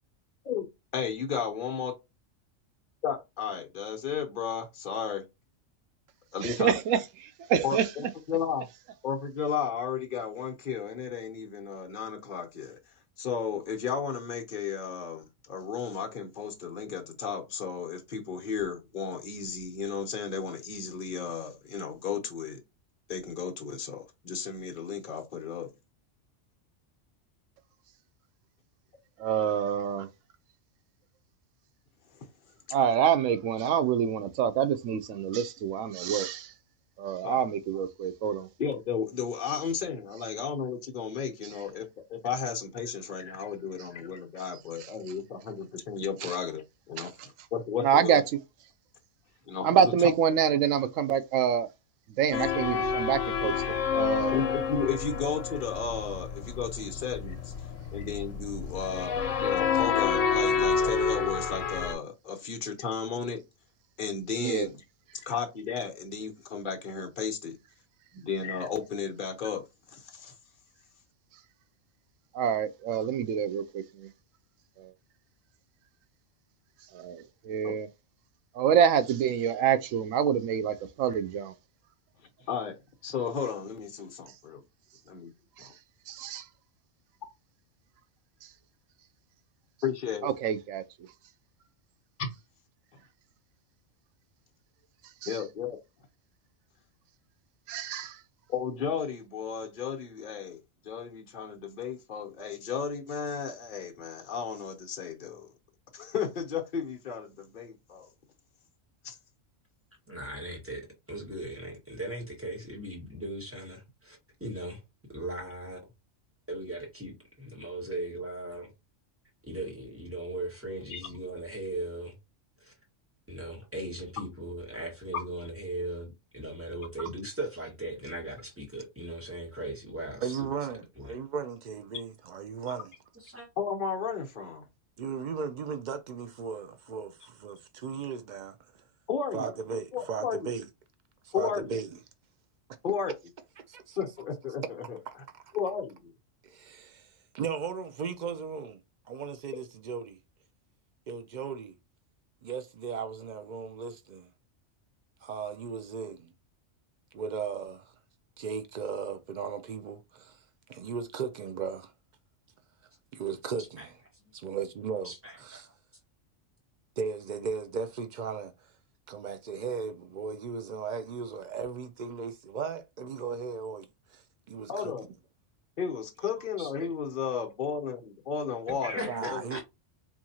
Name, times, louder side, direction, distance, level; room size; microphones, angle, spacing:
voice 1, 0.9-1.9 3.0-5.2 6.3-6.7 7.6-8.7 9.0-12.8 13.2-22.6 23.1-25.7 37.2-37.4 38.6-48.2 49.5-50.1 54.3-57.5 57.9-63.4 64.0-64.8 65.2-67.6 68.1-69.6 69.9-70.3 77.6-77.7 82.5-82.7 83.0-84.6 85.1-85.3 89.8-90.3 92.2-92.3 95.3-95.8 98.5-100.6 100.8-105.5 105.9-108.1 109.0-109.2 120.9-121.0 133.6-134.7 139.1-139.5 139.9-140.5 141.3-141.7 142.8-143.1 144.0-145.0 145.5-146.1 174.7-175.1 175.8-179.4, left 7 dB, 45° left, 1.1 m, -34 dB
voice 2, 6.4-7.9 29.2-30.1 32.7-36.5 37.0-38.5 44.8-44.9 46.2-46.4 47.0-47.1 47.8-48.2 49.6-51.7 52.2-54.3 64.4-64.7 72.3-74.1 74.8-74.9 76.9-77.9 78.5-81.5 86.2-86.4 90.2-90.8 95.2-95.4 97.7-98.2, right 8 dB, 85° right, 1.0 m, -26 dB
baker hall feedback experiment sample, 52.3-61.9, left 6 dB, 75° left, 1.1 m, -29 dB
voice 3, 110.1-114.8 115.1-115.8 116.5-118.7 119.4-122.2 122.6-122.7 123.3-126.1 126.3-130.3 131.0-131.1 133.2-133.5 163.8-163.9 165.0-165.7 176.6-176.9 178.7-179.6, right 1 dB, 10° right, 1.5 m, -38 dB
voice 4, 130.2-132.9 135.0-138.6 139.3-140.7 141.2-142.0 143.6-144.0 145.1-145.4 146.4-148.8 149.1-150.2 151.1-151.8 152.4-154.3 155.2-156.3 157.1-157.9 158.4-160.4 160.7-161.9 163.1-164.0 164.3-165.7 167.0-168.7 169.1-174.9 179.1-179.6, right 6 dB, 65° right, 0.4 m, -36 dB
4.5 x 2.8 x 2.8 m
omnidirectional pair, 1.3 m